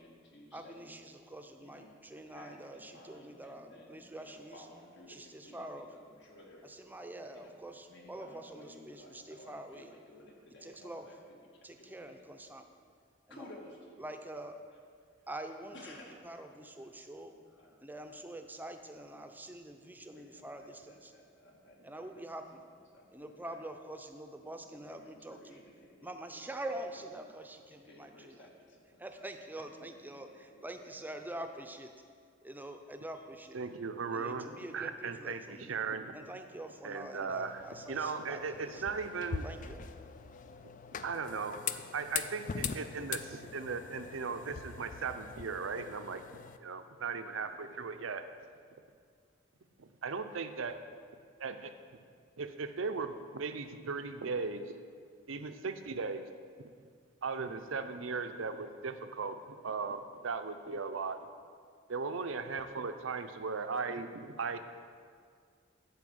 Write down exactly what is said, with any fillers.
having issues, of course, with my trainer, and uh, she told me that uh, the place where she is, she stays far off. I said, Ma, yeah, of course, all of us on the space will stay far away. It takes love, take care and concern. You know, like, uh, I want to be part of this whole show, and I'm so excited, and I've seen the vision in the far distance, and I will be happy. You know, probably, of course, you know, the boss can help me talk to Mama Sharon, so that she can be my trainer. Thank you all, thank you all. Thank you, sir. I do appreciate it. You know, I do appreciate it. Thank you, Haroon, and thank you, Sharon. And thank you all for and, uh, you know, it, it's not even. Thank you. I don't know. I, I think in, in this, in the, in, you know, this is my seventh year, right? And I'm like, you know, not even halfway through it yet. I don't think that, at, if if there were maybe thirty days, even sixty days, out of the seven years that was difficult, uh, that would be a lot. There were only a handful of times where I, I,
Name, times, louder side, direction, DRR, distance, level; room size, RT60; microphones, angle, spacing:
voice 1, 0.0-1.0 1.6-2.0 2.3-6.6 7.3-7.6 7.9-11.3 11.6-12.6 13.3-14.1 15.7-18.2 19.1-19.4 20.1-22.3 22.7-23.6 24.4-26.4 26.8-27.3 27.8-29.3 29.6-31.2, left 1 dB, 65° left, -1 dB, 1.8 m, -56 dB
voice 2, 0.5-4.6 5.1-5.9 6.6-9.9 10.6-11.1 11.6-12.7 13.3-13.5 14.0-14.6 15.3-15.8 16.2-17.3 17.8-21.1 21.8-22.6 23.1-25.6 26.0-28.4 29.0-31.9 32.4-33.6 34.1-35.7 36.1-38.8 39.4-39.9, right 1 dB, 10° right, 6 dB, 0.6 m, -45 dB
voice 3, 33.5-36.3 36.8-37.6 37.9-39.5 41.0-46.2 46.6-48.2 49.8-50.8 51.4-51.7 52.4-54.7 55.3-56.3 56.6-56.7 57.2-61.2 61.9-64.6, right 4 dB, 85° right, 9 dB, 0.6 m, -37 dB
sound 1, 37.3-46.6, left 7 dB, 40° left, 0.4 m, -42 dB
11.0 x 4.5 x 7.9 m, 2.2 s
head